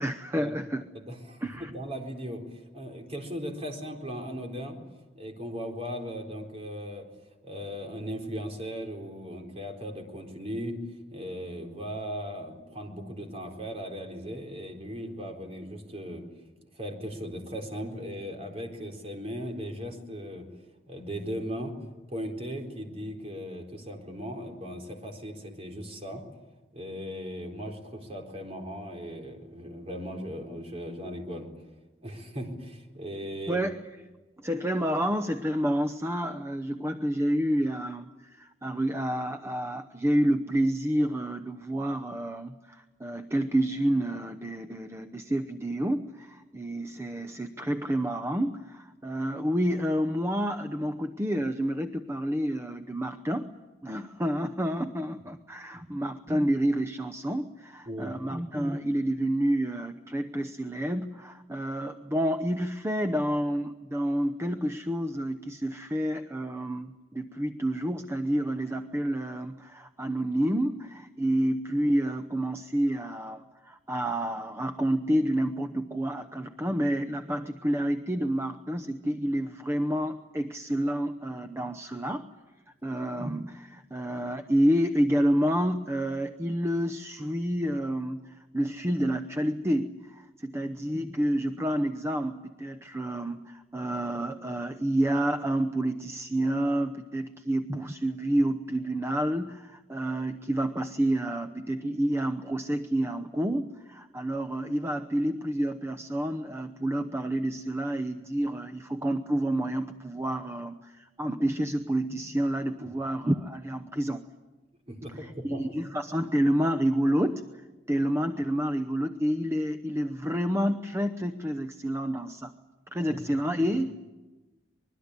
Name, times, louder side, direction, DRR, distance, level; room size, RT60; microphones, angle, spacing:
voice 1, 0.0-0.8 1.4-1.7 33.5-34.1 34.4-53.5 53.8-82.3 82.8-114.2 115.1-122.5 122.9-123.9, right 1 dB, 15° right, 9 dB, 0.8 m, -29 dB
voice 2, 0.9-4.8 5.1-7.0 7.4-10.8 11.1-16.2 16.7-20.4 20.9-21.8 22.1-26.2 26.7-31.5 32.0-33.6 55.7-55.8 57.9-58.2 112.8-112.9 114.9-115.6 123.1-123.2, equal, 35° right, 3 dB, 4.2 m, -37 dB
25.0 x 21.5 x 9.8 m, 1.2 s
head